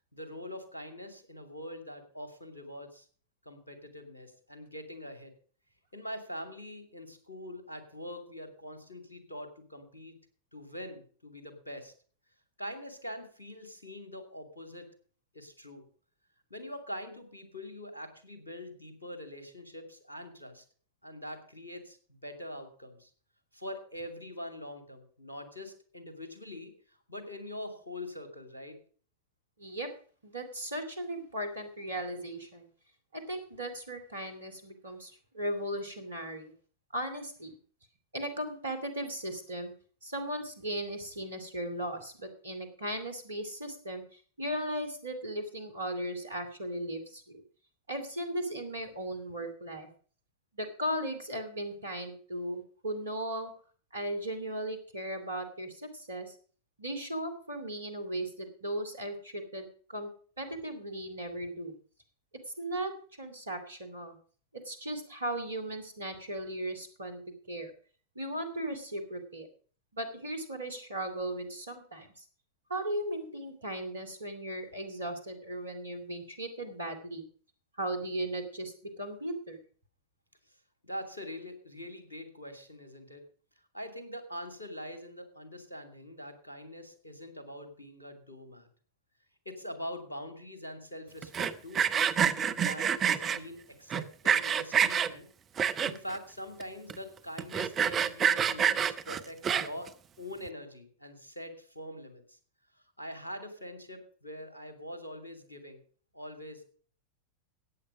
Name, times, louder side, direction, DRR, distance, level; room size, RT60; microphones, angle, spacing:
voice 1, 0.1-3.1 3.4-5.3 5.9-10.1 10.5-11.9 12.6-14.9 15.3-15.8 16.5-20.6 21.0-23.1 23.5-28.8 80.8-83.2 83.7-88.7 89.4-91.9 92.3-95.3 95.8-99.9 100.2-102.4 103.0-105.8 106.1-106.6, left 1 dB, 80° left, 8 dB, 2.6 m, -43 dB
voice 2, 29.6-30.0 30.2-32.6 33.1-36.5 36.9-37.5 38.1-39.7 40.0-47.4 47.9-49.9 50.5-53.5 53.9-56.4 56.8-60.1 60.4-61.7 62.6-64.2 64.6-67.2 67.5-67.7 68.1-69.5 69.9-72.2 72.7-77.2 77.8-79.6, right 1 dB, 75° right, 8 dB, 2.6 m, -37 dB
Sawing, 91.2-93.4 93.9-95.1 95.6-96.2 96.6-96.7 96.9-97.0 97.4-99.9, right 8 dB, 25° right, 0.8 m, -27 dB
14.5 x 9.2 x 5.1 m, 0.44 s
figure-of-eight pair, 90°, 0 cm